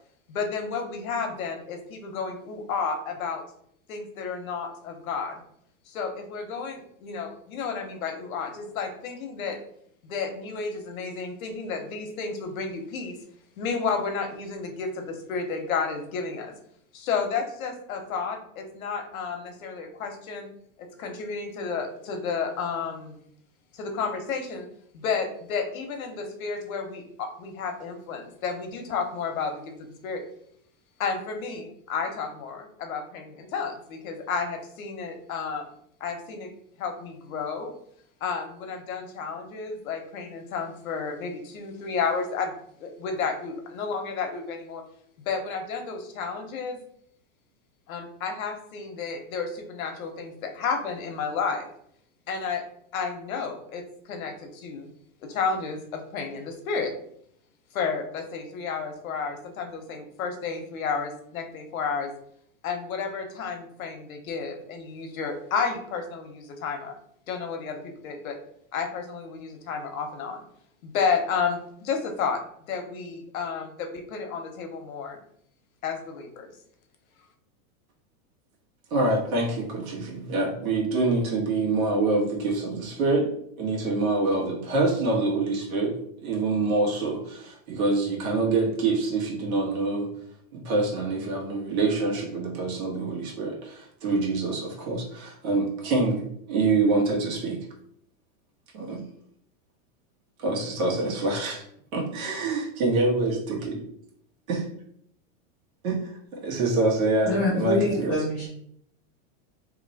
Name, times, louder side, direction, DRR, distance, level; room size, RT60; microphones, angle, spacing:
voice 1, 0.3-3.4 3.9-5.4 5.9-9.6 10.0-13.2 13.6-16.5 16.9-20.5 20.8-23.2 23.7-24.7 24.9-30.2 31.0-35.7 36.0-36.5 36.8-37.7 38.2-42.5 42.8-44.8 45.2-46.8 47.9-51.7 52.3-52.6 52.9-54.9 55.2-56.9 57.7-62.1 62.6-66.9 67.3-68.4 68.7-70.4 70.8-72.4 72.7-75.2 75.8-76.5, left 5 dB, 80° left, 5 dB, 1.0 m, -31 dB
voice 2, 78.9-83.3 83.6-85.9 86.2-90.1 90.5-97.6 98.7-99.0 100.4-101.6 101.9-103.8 104.5-104.6 105.8-108.2, right 3 dB, 80° right, -3 dB, 1.5 m, -26 dB
voice 3, 107.3-108.5, left 2 dB, 25° left, -3 dB, 0.5 m, -25 dB
3.0 x 2.9 x 4.0 m, 0.68 s
supercardioid pair, 175°, 41 cm